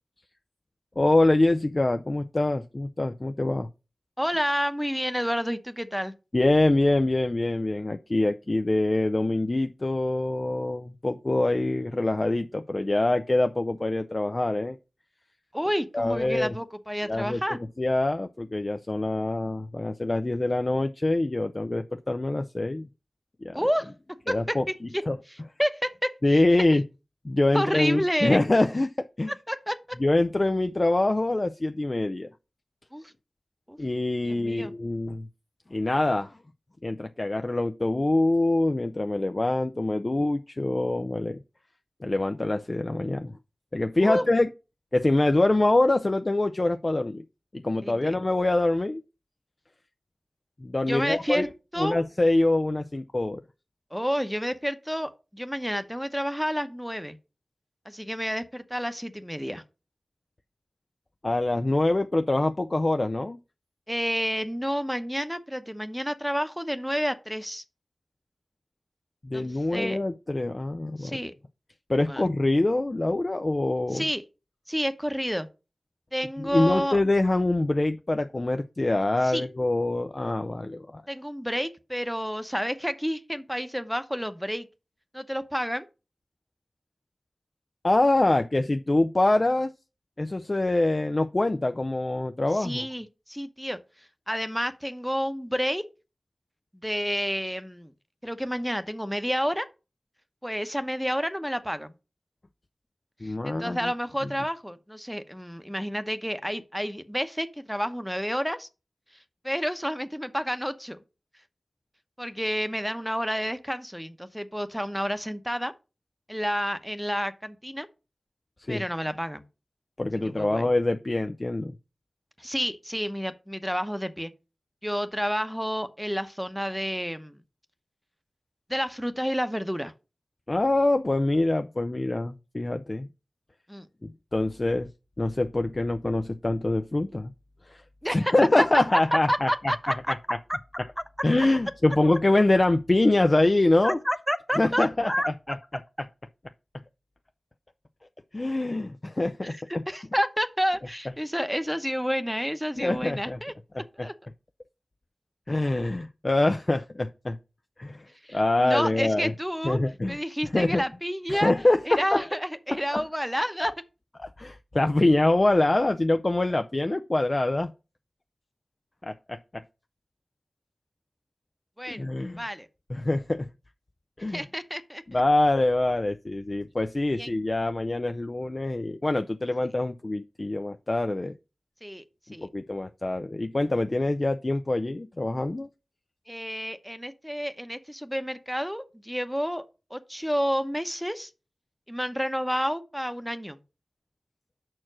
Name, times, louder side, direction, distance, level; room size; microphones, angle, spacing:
voice 1, 1.0-3.7 6.3-14.8 15.9-16.5 17.1-22.9 23.4-23.6 24.3-24.6 25.1-25.2 26.2-26.8 27.2-29.3 30.0-32.3 33.8-35.3 35.7-36.3 36.8-41.4 42.0-43.3 43.7-44.5 44.9-47.2 47.6-49.0 50.6-51.5 51.8-53.4 61.2-63.4 69.2-71.2 71.9-74.0 76.4-81.0 87.8-89.7 90.2-92.9 103.2-103.9 118.7-118.8 120.0-121.7 130.5-133.1 134.3-134.9 135.2-137.3 137.7-137.8 138.1-139.5 140.1-140.2 141.2-144.0 144.6-145.1 148.3-149.8 152.8-153.4 155.5-157.4 157.8-158.0 158.3-159.3 159.6-160.2 160.5-160.8 161.3-162.2 162.9-163.0 164.2-167.7 169.0-169.6 171.9-172.4 172.9-173.5 174.2-174.4 175.1-181.3 182.4-185.7, left 2 dB, 45° left, 0.4 m, -25 dB
voice 2, 4.2-6.1 15.5-17.6 23.5-23.9 24.3-24.6 24.9-25.0 25.6-26.7 27.5-28.4 29.5-30.0 32.9-33.1 33.7-33.8 34.2-34.7 44.0-44.2 47.8-48.1 50.9-51.5 51.7-52.0 53.9-57.2 57.8-59.6 63.9-67.6 69.3-70.0 71.0-71.3 72.1-72.3 73.9-74.2 74.7-75.5 76.1-77.0 79.2-79.5 81.1-84.7 85.1-85.9 92.5-93.8 94.3-95.8 96.7-97.9 98.2-99.7 100.4-101.9 103.2-108.7 109.4-111.0 112.2-115.7 116.3-117.9 118.7-119.4 120.2-120.6 122.4-124.3 124.8-127.4 128.7-129.9 133.7-133.9 138.0-138.7 139.3-140.1 140.5-140.6 141.0-141.1 143.8-145.5 149.4-153.5 153.9-154.1 158.2-159.8 160.1-161.5 161.8-163.7 171.8-172.0 172.4-172.7 174.3-175.2 177.2-177.3 179.6-179.7 181.8-182.0 182.3-182.5 186.3-189.6 189.9-191.3 191.9-193.6, equal, ahead, 0.8 m, -30 dB
6.0 x 4.5 x 6.1 m
cardioid pair, 40°, 0 cm